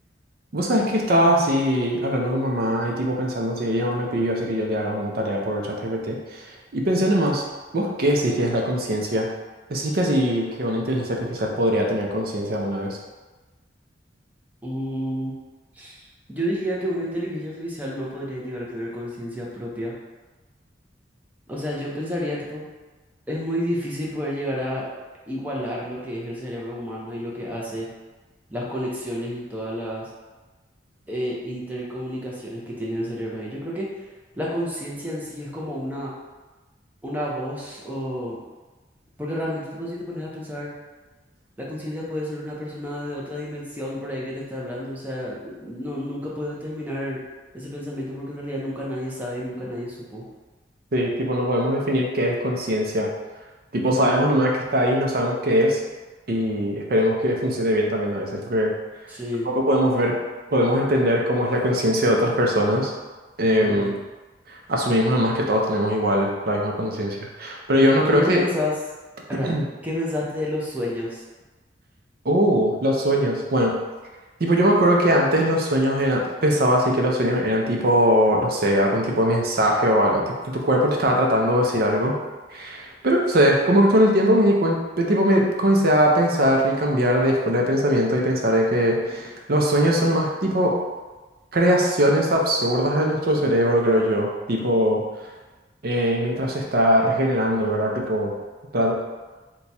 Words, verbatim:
Vos sabés que estaba así hablando con mamá y tipo pensando si ella me pidió hacer que yo le haga una tarea por ChatGPT. Y pensé nomás, ¿vos qué decís que es la conciencia? ¿Decís que así que una inteligencia artificial podría tener conciencia alguna vez? Mm, yo diría que una inteligencia artificial no podría llegar a tener conciencia propia. O sea, yo pensaría, tipo, es muy difícil poder llegar a igualar lo que es el cerebro humano y lo que hace las conexiones y todas las eh, intercomunicaciones que tiene el cerebro. Y yo creo que la conciencia en sí es como una, una voz o... Porque realmente, tipo, si te pones a pensar, la conciencia puede ser una persona de otra dimensión por ahí que te está hablando. O sea, no, nunca puedes terminar ese pensamiento porque en realidad nunca nadie sabe y nunca nadie supo. Sí, tipo, no podemos definir qué es conciencia. Tipo, sabemos nomás que está ahí, no sabemos qué es y esperemos que funcione bien también a veces. Pero tampoco Sí, podemos ver, podemos entender cómo es la conciencia de otras personas. Eh, asumimos nomás que todos tenemos igual la misma conciencia. Pero yo no creo ¿qué que... pensás? ¿Qué pensaste de los sueños? Uh, los sueños. Bueno, tipo, yo me acuerdo que antes los sueños eran, pensaba así que los sueños eran tipo, no sé, algún tipo de mensaje o algo, tipo, que tu cuerpo te estaba tratando de decir algo. Pero no sé, como que con el tiempo me di cuen- tipo, me comencé a pensar y cambiar de escuela de pensamiento y pensar de que los sueños son más tipo creaciones absurdas de nuestro cerebro, creo yo. Tipo, eh, mientras se está regenerando, ¿verdad? Tipo,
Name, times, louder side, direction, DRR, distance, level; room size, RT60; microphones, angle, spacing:
voice 1, 0.5-6.5 6.7-7.4 7.7-9.3 9.7-13.0 50.9-53.1 53.7-55.8 56.3-58.7 59.5-60.1 60.5-62.9 63.4-63.9 64.7-68.4 69.4-69.6 72.2-73.7 74.4-82.1 82.5-90.8 91.5-95.0 95.8-98.3 98.7-98.9, equal, 55° right, 0 dB, 0.5 m, -21 dB
voice 2, 14.6-15.3 15.8-19.9 21.5-22.7 23.3-24.9 25.3-27.9 28.5-30.1 31.1-33.9 34.3-36.1 37.0-38.4 39.2-40.7 41.6-47.2 47.5-50.2 53.8-54.2 59.1-59.5 63.6-63.9 68.0-68.8 69.3-69.5 69.8-71.2 89.0-89.3, equal, 10° right, -5 dB, 0.6 m, -30 dB
3.0 x 2.3 x 4.1 m, 1.2 s
head